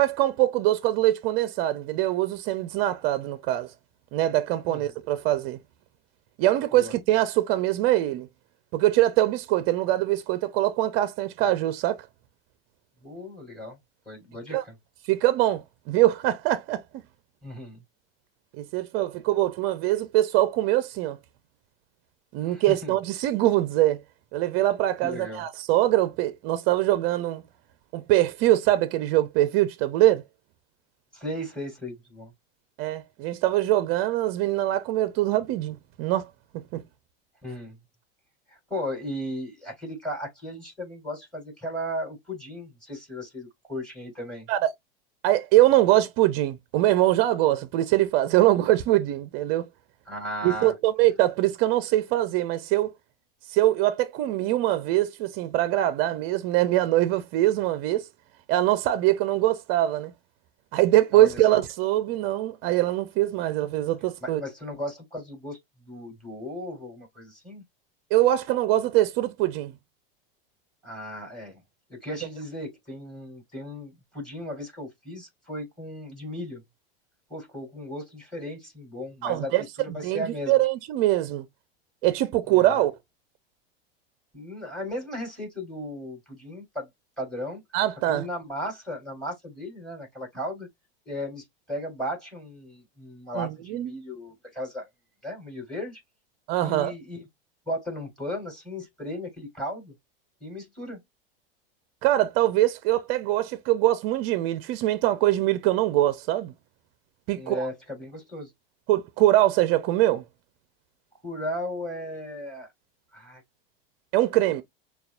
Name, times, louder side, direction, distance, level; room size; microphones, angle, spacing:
voice 1, 0.0-3.7 4.1-5.6 6.4-8.3 8.7-12.1 14.5-14.6 15.0-16.8 18.6-21.2 22.3-24.0 24.3-27.4 27.9-30.2 32.8-36.3 36.5-36.8 44.5-44.7 45.2-49.7 50.4-52.9 53.5-58.1 58.5-60.1 60.7-64.4 68.1-69.7 79.2-79.6 80.0-81.4 82.0-82.9 87.7-88.2 93.3-93.9 96.5-96.9 102.0-106.5 107.3-107.7 108.9-110.2 114.1-114.6, right 14 dB, 45° right, 0.6 m, -23 dB
voice 2, 13.0-13.8 14.0-14.7 17.4-17.8 22.4-23.0 25.0-25.4 31.1-32.3 37.4-37.8 38.5-44.5 50.1-50.7 61.1-61.6 64.2-67.6 70.8-71.6 71.9-76.6 77.3-79.5 79.9-80.5 82.5-82.7 84.3-86.9 87.2-87.6 88.1-90.7 91.0-94.9 95.2-96.0 96.6-97.2 97.7-99.9 100.4-101.0 107.3-108.5 111.2-112.7 113.1-113.4, equal, 5° left, 3.5 m, -36 dB
6.7 x 2.4 x 2.4 m
hypercardioid pair, 110°, 29 cm